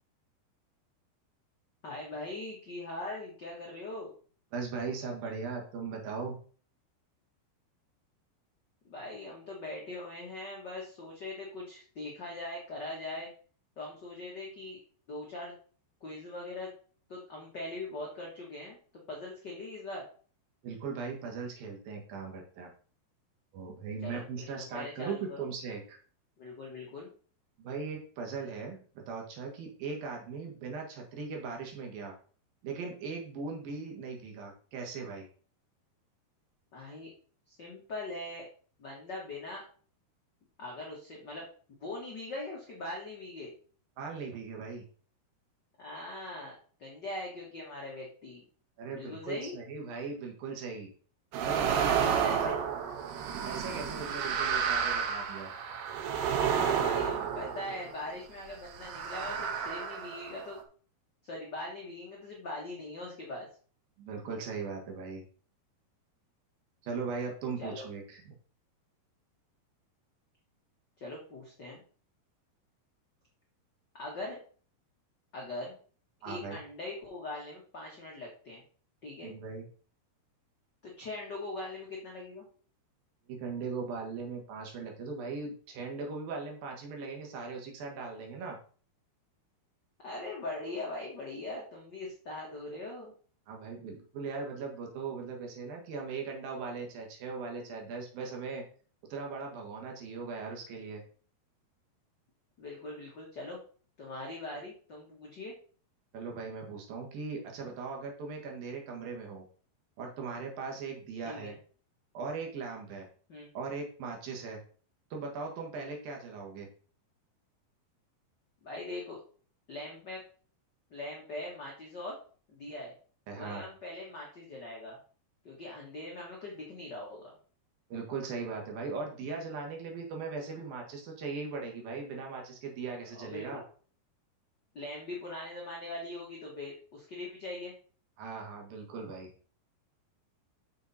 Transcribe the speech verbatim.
हाय भाई की हाल क्या कर रहे हो। बस भाई सब बढ़िया। तुम बताओ। भाई हम तो बैठे हुए हैं, बस सोच रहे थे कुछ देखा जाए करा जाए। तो हम सोच रहे थे कि दो चार क्विज वगैरह तो हम पहले भी बहुत कर चुके हैं, तो पजल्स खेली इस बार। बिल्कुल भाई, पजल्स खेलते हैं। एक काम करते हैं। तो भाई मैं चलो फिर पूछना तुम स्टार्ट पहले करूँ चालू फिर करो। तुमसे एक। बिल्कुल बिल्कुल। भाई एक पजल है। बताओ अच्छा कि एक आदमी बिना छतरी के बारिश में गया, लेकिन एक बूंद भी नहीं भीगा, कैसे भाई? भाई सिंपल है। बंदा बिना, अगर उससे मतलब वो नहीं भीगा या उसके बाल नहीं भीगे। बाल नहीं भीगे भाई। हाँ, गंजा है क्योंकि हमारा व्यक्ति। अरे बिल्कुल बिल्कुल सही। सही भाई, बिल्कुल सही। ऐसे ऐसे कैसे तुमने बिल्कुल बेकार बता दिया? भाई पता है, बारिश में अगर बंदा निकला हुआ है, सिर्फ सिर नहीं भीगेगा तो, सॉरी बाल नहीं भीगेंगे तो सिर्फ बाल ही नहीं है उसके पास। बिल्कुल सही बात है भाई। चलो भाई, अब तुम चलो पूछो एक। चलो पूछते हैं। अगर अगर हाँ एक भाई। अंडे को उगाने में पांच मिनट लगते हैं, ठीक है, ठीक भाई। तो छह अंडों को उगाने में कितना लगेगा। एक अंडे को उबालने में पांच मिनट लगते हैं तो भाई छह अंडे को भी उबालने में पांच ही मिनट लगेंगे, सारे उसी के साथ डाल देंगे ना। अरे बढ़िया भाई बढ़िया, तुम भी उस्ताद हो रहे हो। हाँ भाई बिल्कुल यार, मतलब वो तो मतलब ऐसे ना कि हम एक अंडा उबाले चाहे छह उबाले चाहे दस, बस हमें उतना बड़ा भगोना चाहिए होगा यार उसके लिए। बिल्कुल बिल्कुल। चलो तुम्हारी बारी, तुम पूछिए। चलो भाई मैं पूछता हूँ कि अच्छा बताओ, अगर तुम एक अंधेरे कमरे में हो और तुम्हारे पास एक दिया ठीक है है, और एक लैंप है, हम्म। और एक माचिस है, तो बताओ तुम पहले क्या जलाओगे? भाई देखो, लैंप में, लैंप है, माचिस और दिया है, तो भाई हाँ। हम पहले माचिस जलाएगा, क्योंकि अंधेरे में हमें कुछ दिख नहीं रहा होगा। बिल्कुल सही बात है भाई, और दिया जलाने के लिए भी तुम्हें वैसे भी माचिस तो चाहिए ही पड़ेगी भाई, बिना माचिस के दिया कैसे और जलेगा? बिल्कुल, लैंप भी पुराने जमाने वाली होगी तो फिर उसके लिए भी चाहिए। हाँ हाँ बिल्कुल भाई।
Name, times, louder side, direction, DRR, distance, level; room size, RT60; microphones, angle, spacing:
voice 1, 1.8-4.1 8.8-13.3 13.8-14.8 15.1-15.5 16.0-16.7 17.1-18.8 19.1-20.0 24.0-25.5 26.4-27.1 36.7-37.1 37.5-38.5 38.8-39.6 40.6-41.4 41.8-43.5 45.8-48.4 48.9-49.6 52.1-52.6 56.4-60.6 61.2-63.5 67.6-67.9 71.0-71.8 74.0-74.4 75.3-75.8 76.2-78.6 79.0-79.3 80.8-82.4 90.0-93.1 102.6-103.6 104.0-105.5 111.2-111.6 113.3-113.5 118.6-119.2 119.7-120.2 120.9-122.1 122.5-122.9 123.3-125.0 125.4-127.3 133.1-133.6 134.7-137.7, left 2 dB, 85° left, -3 dB, 0.9 m, -41 dB
voice 2, 4.5-6.4 20.6-22.7 23.5-26.0 27.6-32.1 32.6-35.3 44.0-44.8 48.8-50.9 51.3-52.6 53.4-55.5 64.0-65.2 66.8-68.2 76.2-76.6 79.2-79.7 83.3-88.6 93.5-98.6 99.1-101.0 106.1-109.4 110.0-111.5 112.1-113.1 113.5-114.6 115.1-116.7 123.3-123.6 127.9-133.6 138.2-139.3, right 4 dB, 65° right, 1 dB, 3.1 m, -39 dB
sound 1, 51.3-58.1 58.8-60.6, right 7 dB, 85° right, 2.8 m, -31 dB
6.6 x 6.3 x 4.1 m, 0.43 s
omnidirectional pair, 4.6 m